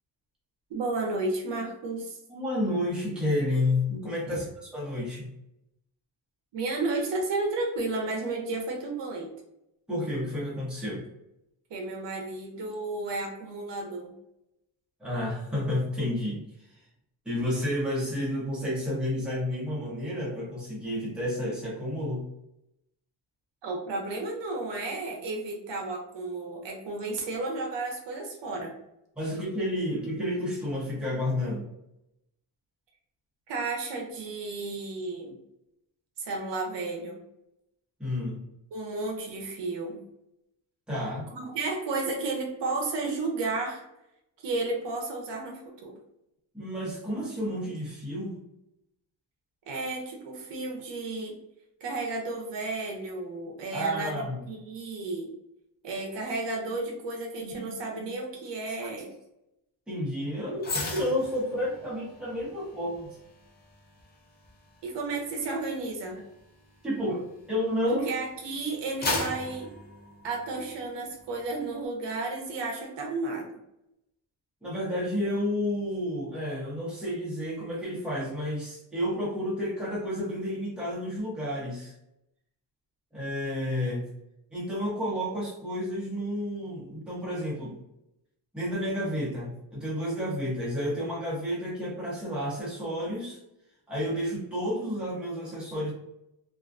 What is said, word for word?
Boa noite, Marcos. Boa noite, Kelly. Como é que tá sendo a sua noite? Minha noite está sendo tranquila, mas meu dia foi turbulento. Por quê? O que foi que aconteceu? Porque meu marido é acumulador. Ah, entendi. E você, mas você não consegue se organizar de nenhuma maneira para conseguir evitar essa, esse acúmulo? Não, o problema não é evitar o acúmulo, é convencê-lo a jogar as coisas fora. Mas o que que ele, o que que ele costuma ficar guardando? Caixa de celular velho, Hum, um monte de fio. tá. Qualquer coisa que ele possa julgar que ele possa usar no futuro. Mas como assim um monte de fio? É tipo fio de carregador velho, é Ah, H D M I, é carregador de coisa que a gente não sabe nem o que é. entendi. Eu, eu sou praticamente da mesma forma. E como é que você se organiza? Tipo, eu Porque não. aqui ele vai atochando as coisas nos lugares e acha que tá arrumado. Na verdade, eu, é, eu não sei dizer como é que ele faz, mas eu procuro ter cada coisa bem delimitada nos lugares. É, então, eu coloco as coisas no. Então, por exemplo, dentro da minha gaveta, eu tenho duas gavetas. Aí eu tenho uma gaveta que é para, sei lá, acessórios. Aí eu deixo todos os meus acessórios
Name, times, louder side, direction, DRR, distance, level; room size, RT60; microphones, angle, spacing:
voice 1, 0.7-2.2 4.3-4.4 6.5-9.3 11.7-14.1 23.6-28.8 33.5-35.4 36.2-37.2 38.7-40.1 41.3-43.8 44.4-45.9 49.7-51.4 51.8-54.2 54.5-55.3 55.8-59.1 64.8-66.2 67.8-69.7 70.2-73.5, right 3 dB, 65° right, 1 dB, 0.7 m, -32 dB
voice 2, 2.3-5.3 9.9-11.1 15.0-16.4 17.3-22.3 29.2-31.7 38.0-38.4 40.9-41.3 46.5-48.4 53.7-54.4 58.7-58.9 59.9-63.2 66.8-68.1 74.6-81.9 83.1-84.1 84.5-87.8 88.5-93.4 93.9-95.9, left 1 dB, ahead, -6 dB, 0.7 m, -31 dB
sound 1, 60.6-68.0 68.5-70.8 71.2-71.4, left 2 dB, 25° left, 0.3 m, -37 dB
2.5 x 2.1 x 2.4 m, 0.85 s
cardioid pair, 135°, 46 cm